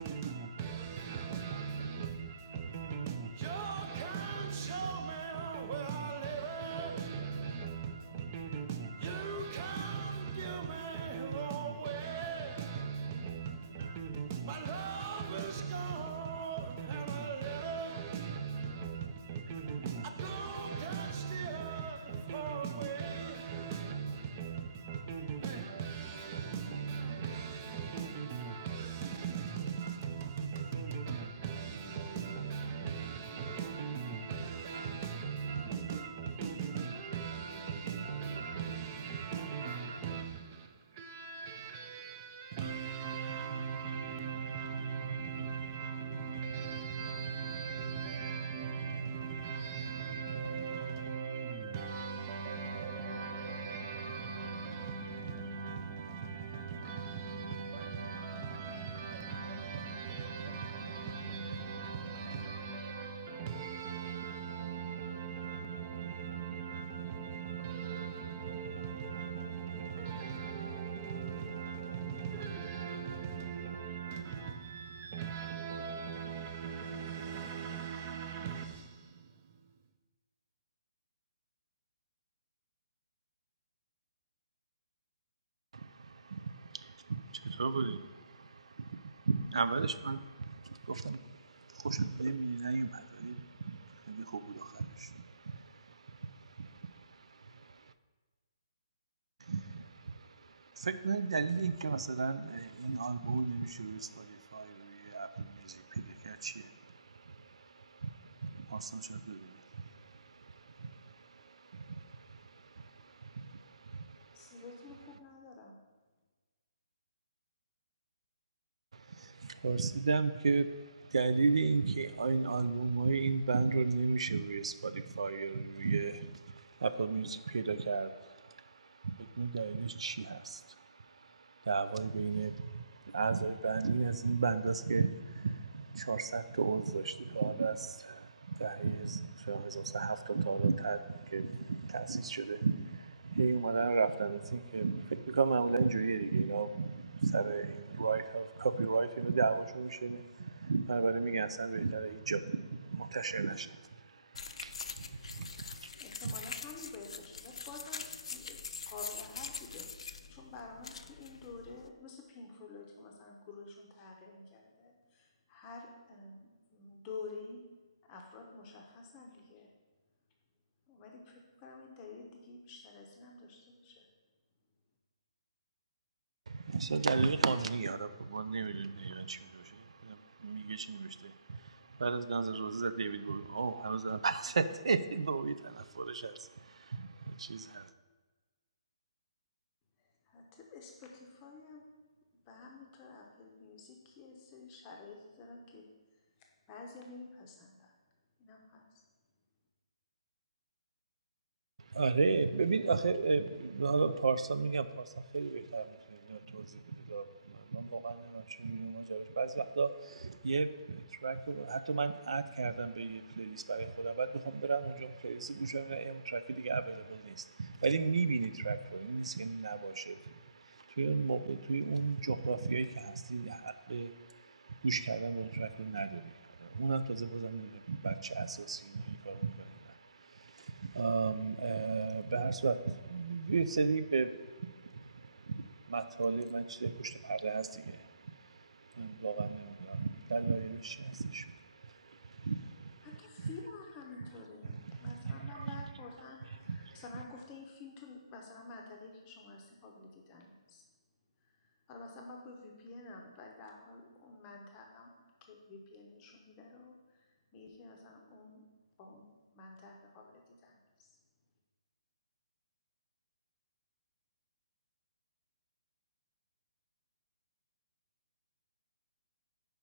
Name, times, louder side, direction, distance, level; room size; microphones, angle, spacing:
voice 1, 0.0-79.7, right 6 dB, 20° right, 0.4 m, -39 dB
voice 2, 85.7-97.1 97.4-97.8 99.5-114.5 118.9-120.7 121.0-153.9 154.6-155.9 156.2-156.3 176.5-187.9 201.9-243.1 245.0-245.8 246.7-247.0, right 4 dB, 90° right, 0.4 m, -34 dB
voice 3, 114.3-115.8 155.6-158.6 158.8-167.7 168.0-169.7 170.9-174.1 190.2-191.8 192.5-195.9 196.7-197.9 198.4-198.8 243.0-250.8 251.9-255.1 255.4-257.2 257.5-258.6 259.0-261.1, left 3 dB, 15° left, 0.7 m, -50 dB
sound 1, 154.3-161.9, left 5 dB, 75° left, 0.4 m, -44 dB
5.1 x 4.5 x 5.6 m
hypercardioid pair, 170°, 3 cm